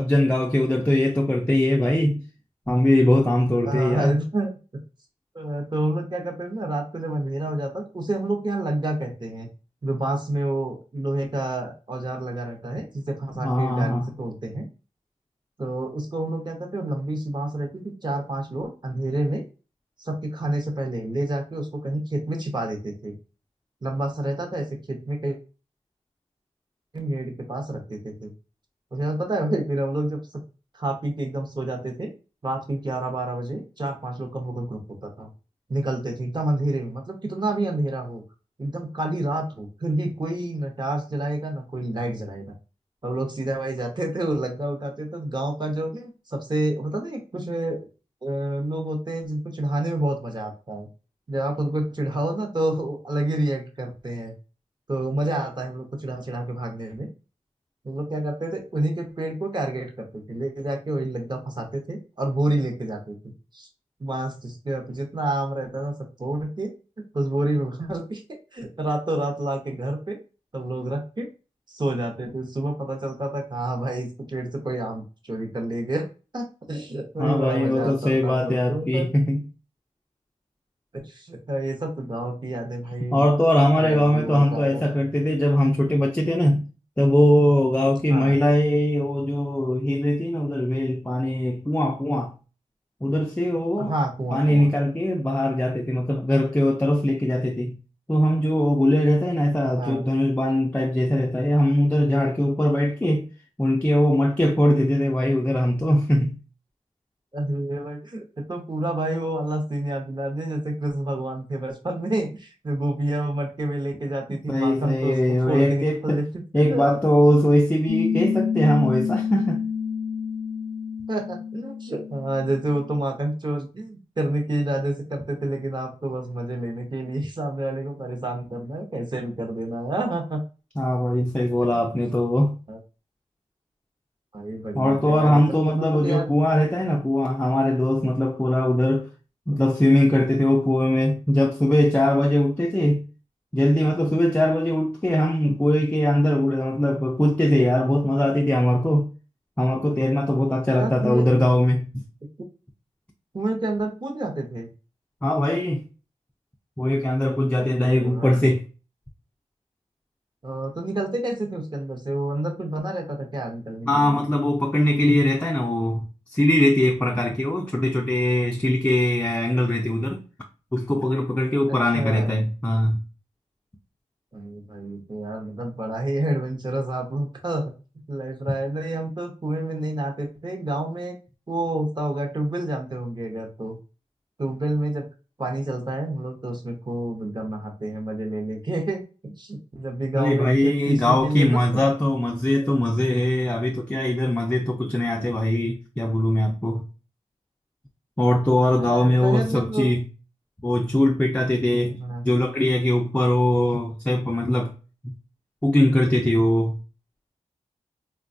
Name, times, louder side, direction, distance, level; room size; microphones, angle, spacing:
voice 1, 0.0-2.2 2.7-4.2 13.4-14.1 77.2-79.4 83.1-86.7 87.0-92.3 93.0-93.9 94.3-97.8 98.1-103.3 103.6-106.4 114.3-116.2 116.5-119.6 130.8-132.5 134.7-139.1 139.5-143.0 143.5-149.1 149.6-152.0 155.2-155.9 156.8-158.6 163.9-166.0 166.3-170.2 170.7-173.0 190.1-196.8 198.2-200.1 200.6-204.7 205.0-205.2 205.6-206.8, left 1 dB, 10° left, 0.4 m, -21 dB
voice 2, 3.6-4.5 5.3-9.5 9.8-14.7 15.6-19.4 20.0-23.1 23.8-25.4 26.9-28.3 28.9-30.2 30.7-32.1 32.4-35.3 35.7-38.2 38.6-42.5 43.0-47.9 48.2-50.9 51.3-54.3 54.9-57.1 57.8-63.2 63.5-63.7 64.0-65.9 66.2-66.7 67.1-68.2 68.5-70.2 70.5-71.3 71.7-76.1 76.3-79.1 80.9-83.3 83.8-84.8 88.1-88.4 93.8-94.7 99.6-100.1 107.3-116.8 121.1-130.4 131.7-131.8 132.7-132.8 134.3-135.4 135.7-136.4 150.7-151.2 153.3-154.7 157.8-158.5 160.4-164.2 171.7-172.4 174.3-177.7 178.1-181.1 181.5-183.8 184.4-185.1 185.4-191.8 198.8-199.9 201.9-202.3, right 1 dB, 35° right, 0.7 m, -28 dB
Piano, 117.9-123.0, left 7 dB, 90° left, 0.4 m, -28 dB
3.3 x 2.2 x 2.5 m
wide cardioid pair, 65°, 14 cm